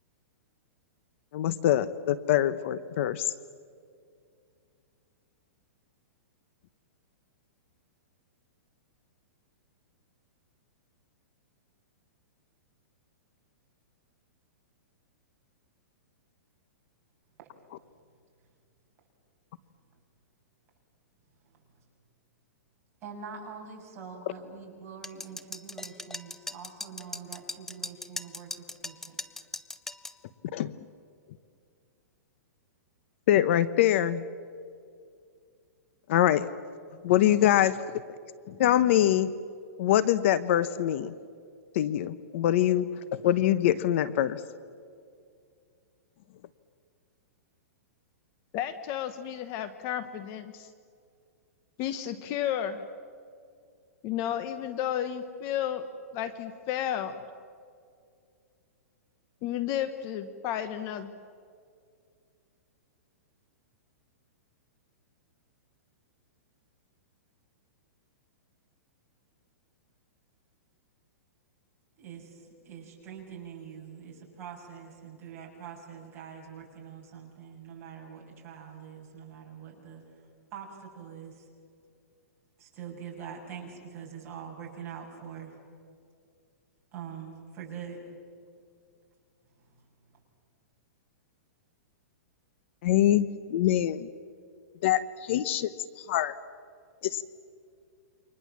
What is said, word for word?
And what's the, the third verse? And not only so, but we glory in tribulations, also knowing that tribulation worketh patience. Sit right there. All right. What do you guys tell me? What does that verse mean to you? What do you what do you get from that verse? That tells me to have confidence. Be secure. You know, even though you feel like you failed, you live to fight another. It's, it's strengthening you. It's a process, and through that process, God is working on something, no matter what the trial is, no matter what the obstacle is. Still give God thanks because it's all working out for um for good. Amen. That patience part is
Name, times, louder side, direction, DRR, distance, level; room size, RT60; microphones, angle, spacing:
voice 1, 1.3-3.3 30.5-30.7 33.3-34.2 36.1-36.5 37.0-37.8 38.5-39.3 39.8-41.1 41.7-42.9 43.1-44.4 92.8-94.1 94.8-95.7 96.0-96.3 97.0-97.2, left 12 dB, 50° left, 15 dB, 1.0 m, -24 dB
voice 2, 23.0-29.2 72.0-80.0 80.5-81.5 82.6-85.5 86.9-88.0 89.6-89.9, right 7 dB, 25° right, -1 dB, 7.2 m, -44 dB
sound 1, 25.0-30.2, left 2 dB, 5° left, 0.7 m, -39 dB
voice 3, 48.5-50.7 51.8-52.8 54.0-55.9 56.1-57.2 59.4-61.1, left 10 dB, 30° left, 11 dB, 1.3 m, -32 dB
29.0 x 25.0 x 7.5 m, 2.3 s
hypercardioid pair, 155°, 9 cm